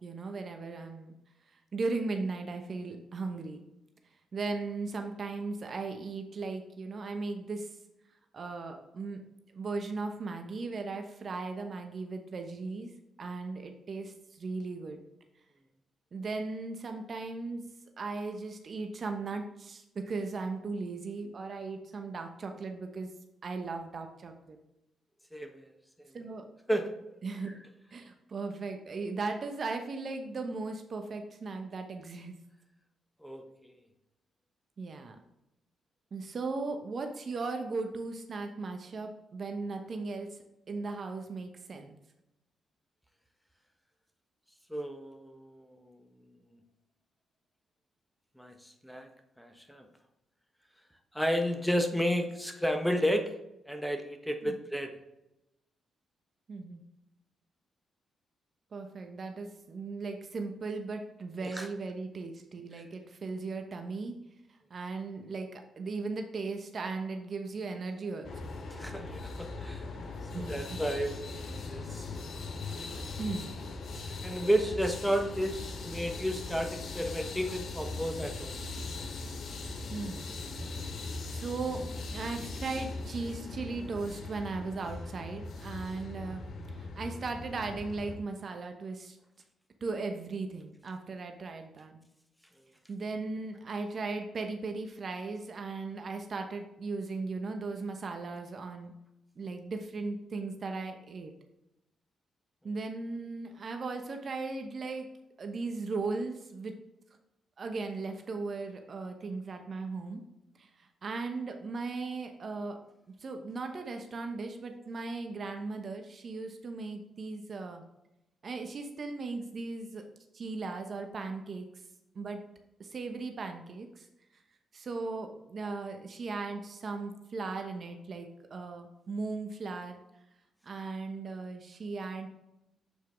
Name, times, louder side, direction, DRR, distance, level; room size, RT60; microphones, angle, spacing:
voice 1, 0.0-1.1 1.7-3.6 4.3-7.7 8.3-9.2 9.5-12.9 13.2-15.0 16.1-17.6 18.0-23.1 23.4-24.6 26.1-26.4 27.2-27.5 27.9-32.4 34.8-35.2 36.1-40.4 40.7-42.0 54.4-54.6 56.5-56.8 58.7-64.2 64.7-68.6 70.3-70.8 73.2-73.5 79.9-80.3 81.3-81.8 82.1-86.4 86.8-89.2 89.8-92.0 92.9-98.9 99.4-101.3 102.6-105.1 105.4-106.7 107.6-110.2 110.6-112.8 113.2-117.8 118.4-120.0 120.3-121.7 122.1-122.4 122.8-124.1 124.7-130.0 130.6-132.3, right 3 dB, 55° right, 5 dB, 0.9 m, -37 dB
voice 2, 26.7-27.2 33.2-33.7 44.7-46.0 48.4-49.1 49.4-49.8 51.1-53.3 53.7-54.9 61.4-61.7 68.7-69.8 70.3-72.0 74.2-78.6, equal, 5° left, 5 dB, 1.2 m, -32 dB
sound 1, 68.2-88.2, left 3 dB, 60° left, 0.9 m, -40 dB
8.2 x 4.5 x 3.5 m, 0.89 s
supercardioid pair, 50°, 0 cm